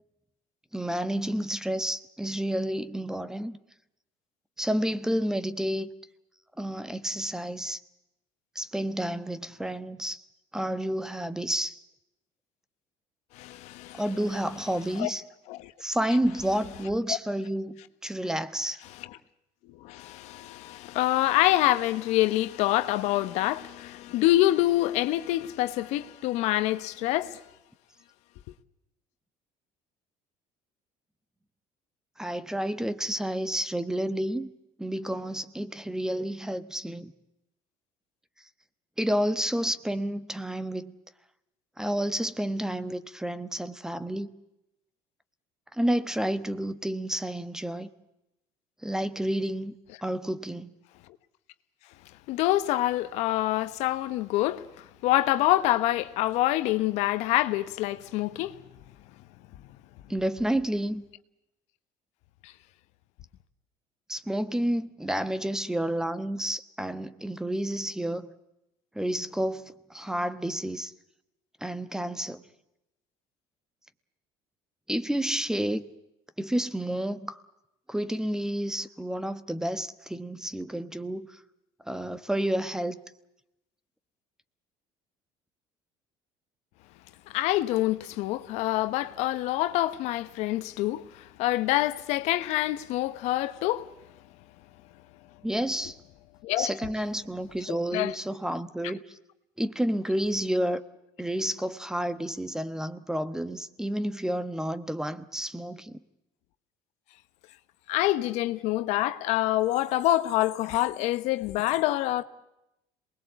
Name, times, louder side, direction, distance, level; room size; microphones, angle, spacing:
voice 1, 0.7-3.6 4.6-5.9 6.6-7.8 8.5-10.2 10.5-11.8 13.9-15.2 15.8-17.8 18.0-18.8 32.2-34.5 34.8-37.1 39.0-40.9 41.8-44.3 45.7-47.9 48.8-49.8 50.0-50.7 60.1-61.0 64.1-68.3 68.9-70.9 71.6-72.4 74.9-75.8 76.4-77.4 77.9-81.4 81.8-83.0 95.4-96.0 96.6-99.2 99.6-100.8 101.2-106.0, right 1 dB, 5° right, 1.2 m, -30 dB
voice 2, 13.3-14.0 15.0-15.1 15.5-15.7 17.1-17.2 19.0-19.1 19.8-27.4 52.3-58.6 62.4-62.5 87.3-93.9 96.4-96.7 97.7-98.1 107.9-112.2, left 15 dB, 75° left, 1.2 m, -26 dB
27.0 x 20.5 x 8.3 m
cardioid pair, 110°, 12 cm